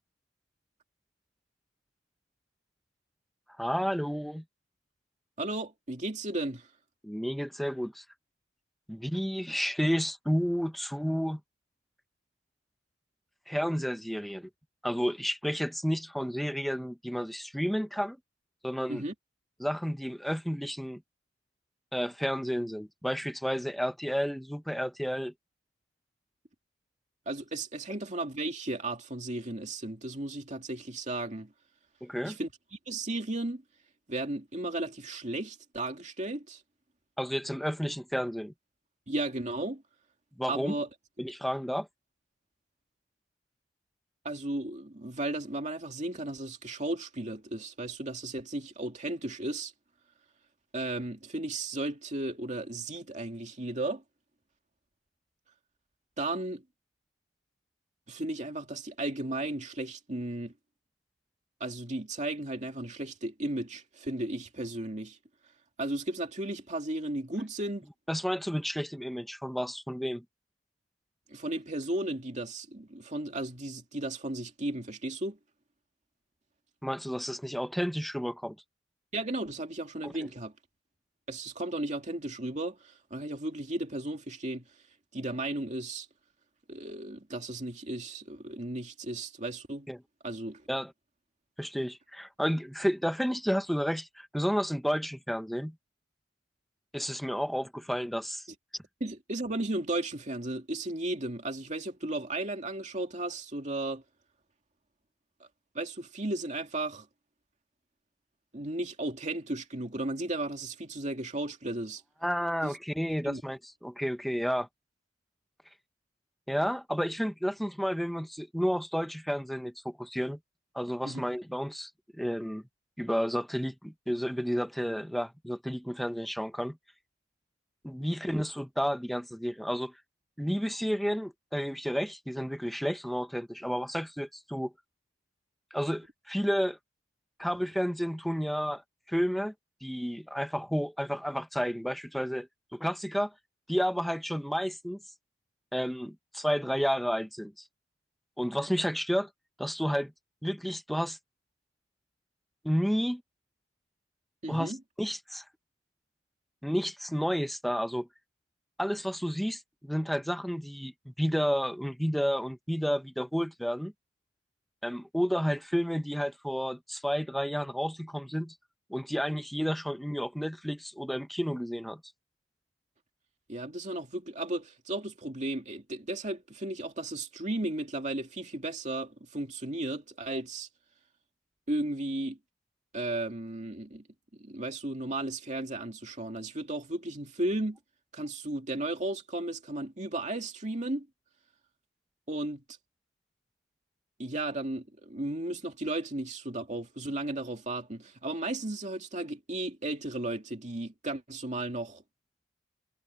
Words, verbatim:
Hallo, Hallo, wie geht's dir denn? mir geht's sehr gut. Wie stehst du zu Fernsehserien? Also ich spreche jetzt nicht von Serien, die man sich streamen kann, sondern Mhm. Sachen, die im öffentlichen äh, Fernsehen sind. Beispielsweise R T L, Super R T L. Also es, es hängt davon ab, welche Art von Serien es sind. Das muss ich tatsächlich sagen. Okay. Ich finde, Liebesserien werden immer relativ schlecht dargestellt. Also jetzt im öffentlichen Fernsehen. Ja, genau. Warum, Aber wenn ich fragen darf? also, weil das, weil man einfach sehen kann, dass es geschauspielert ist. Weißt du, dass es jetzt nicht authentisch ist. Ähm, finde ich, sollte oder sieht eigentlich jeder. Dann finde ich einfach, dass die allgemein schlechten, also die zeigen halt einfach eine schlechte Image, finde ich persönlich. Also es gibt natürlich ein paar Serien, die gut sind, Was meinst du mit schlechtem Image? Von was? Von wem? von den Personen, die das von, also die, die das von sich geben, verstehst du? Meinst du, dass es nicht authentisch rüberkommt? Ja, genau, das habe ich auch schon erwähnt Okay. gehabt. Es, es kommt auch nicht authentisch rüber. Und da kann ich auch wirklich jede Person verstehen, die der Meinung ist, äh, dass es nicht ist, äh, nichts ist, weißt du? Okay. Also, Ja, verstehe ich. Aber fi- Da finde ich, dir hast du recht. Besonders im deutschen Fernsehen ist es mir auch aufgefallen, dass, ist, ist aber nicht nur im deutschen Fernsehen, ist in jedem. Also ich weiß nicht, ob du Love Island angeschaut hast oder, weißt du, viele sind einfach nicht authentisch genug oder man sieht einfach, dass es viel zu sehr geschauspielert ist. ah, Dieses, okay, das meinst du, okay, okay, ja. Ja, aber ich finde, lass uns mal, wenn wir uns nur aufs deutsche Fernsehen jetzt fokussieren, also was mhm. man bei uns ähm, über Satelliten, über die Sate ja, Satellitenfernsehen schauen kann. Wie findest du da die ganzen Serien? Also Liebesserien, da gebe ich dir recht, die sind wirklich schlecht und authentisch. Aber was sagst du jetzt zu, also viele Kabelfernsehen tun ja Filme, die einfach hoch, einfach, einfach zeigen. Beispielsweise so Klassiker, die aber halt schon meistens ähm, zwei, drei Jahre alt sind. Und was mich halt stört, dass du halt wirklich, du hast nie, du hast Mhm. nichts, nichts Neues da. Also alles, was du siehst, sind halt Sachen, die wieder und wieder und wieder wiederholt werden. Ähm, oder halt Filme, die halt vor zwei, drei Jahren rausgekommen sind und die eigentlich jeder schon irgendwie auf Netflix oder im Kino gesehen hat. Ja, das ist dann auch wirklich, aber das ist auch das Problem. Äh, de- deshalb finde ich auch, dass das Streaming mittlerweile viel, viel besser funktioniert als irgendwie, ähm, weißt du, normales Fernsehen anzuschauen. Also ich würde auch wirklich einen Film, kannst du, der neu rausgekommen ist, kann man überall streamen und ja, dann müssen auch die Leute nicht so darauf, so lange darauf warten. Aber meistens ist es ja heutzutage eh ältere Leute, die ganz normal noch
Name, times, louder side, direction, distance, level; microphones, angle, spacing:
voice 1, 3.6-4.4 7.0-8.0 8.9-11.4 13.5-14.5 14.8-18.2 18.6-19.0 19.6-21.0 21.9-25.3 32.0-32.4 37.2-38.5 40.4-40.7 41.2-41.9 68.1-70.2 76.8-78.6 80.0-80.3 89.9-90.0 90.7-90.9 91.6-95.7 96.9-98.4 112.2-114.7 116.5-120.4 120.7-122.6 123.0-126.8 127.8-129.9 130.4-134.7 135.7-136.8 137.4-138.8 139.1-139.5 139.8-143.3 143.7-145.0 145.7-147.5 148.4-149.3 149.6-150.1 150.4-151.2 152.6-153.2 154.5-155.4 156.6-158.1 158.8-163.9 164.8-168.5 168.9-172.0, equal, ahead, 1.1 m, -31 dB
voice 2, 5.4-6.7 18.9-19.1 27.3-31.5 32.2-32.5 32.9-33.6 34.1-36.6 39.1-39.8 40.5-40.9 44.2-49.7 50.7-54.0 56.2-56.6 58.1-60.5 61.6-65.2 65.8-67.8 71.3-75.4 79.1-80.5 81.3-84.7 85.1-86.1 86.7-89.9 90.2-90.6 99.0-104.0 105.7-107.1 108.5-112.0 112.6-112.8 113.2-113.4 121.0-121.2 154.4-154.8 173.5-180.7 181.7-182.4 182.9-184.0 184.4-187.8 188.1-191.1 192.3-192.6 194.2-202.0, right 2 dB, 40° right, 2.5 m, -35 dB
head